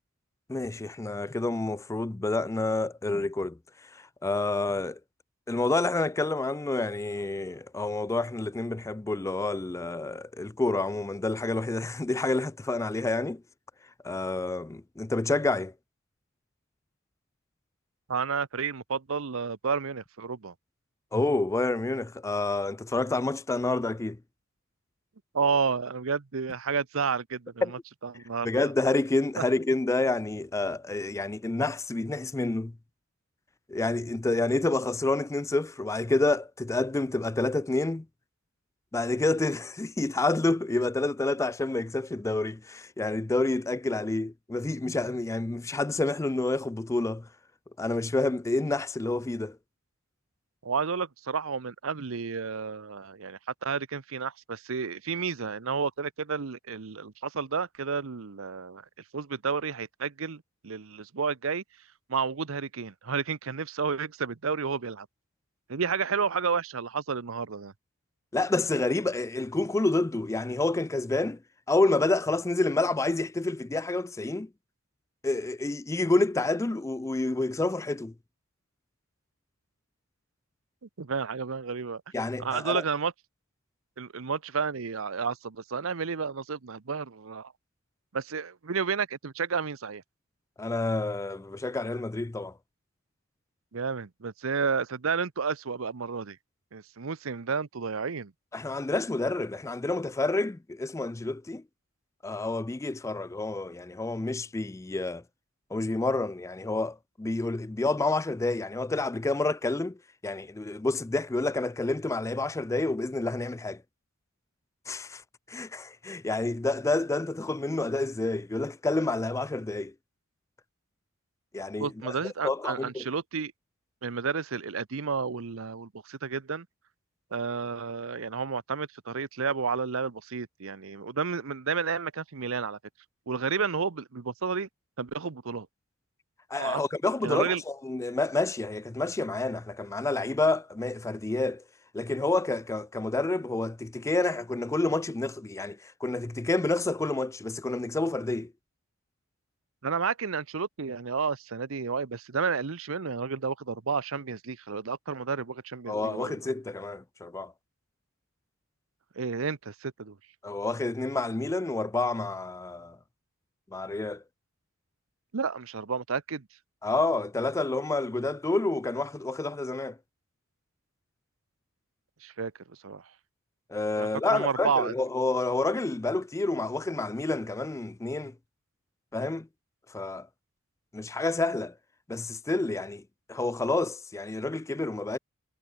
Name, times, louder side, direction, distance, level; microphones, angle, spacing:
voice 1, 0.5-5.0 5.5-13.4 14.0-15.7 21.1-24.2 27.6-27.7 28.4-32.7 33.7-38.1 38.9-47.3 47.8-49.6 68.3-71.4 71.7-74.5 75.2-78.1 82.1-82.8 90.6-92.5 98.5-101.6 102.2-105.2 105.7-110.0 110.2-113.8 114.9-115.2 115.5-119.9 121.5-122.2 122.4-123.0 136.5-141.6 141.9-148.5 155.9-157.5 160.4-163.0 163.7-164.2 166.8-170.0 173.7-178.3 179.1-179.5 179.9-180.3 180.9-181.7 182.1-183.0 183.3-185.2, left 2 dB, 15° left, 0.3 m, -28 dB
voice 2, 18.1-20.5 25.3-28.7 29.4-29.5 50.6-58.8 59.1-61.6 62.1-65.1 65.7-67.7 81.0-82.0 82.4-83.1 84.0-87.5 88.1-90.0 93.7-96.4 96.7-98.3 121.8-123.5 124.0-126.7 127.3-132.8 133.3-134.7 135.0-135.7 136.6-136.8 137.2-137.6 149.8-156.4 159.2-160.2 165.3-166.5 172.2-173.0 174.0-174.9, right 5 dB, 75° right, 0.7 m, -31 dB
head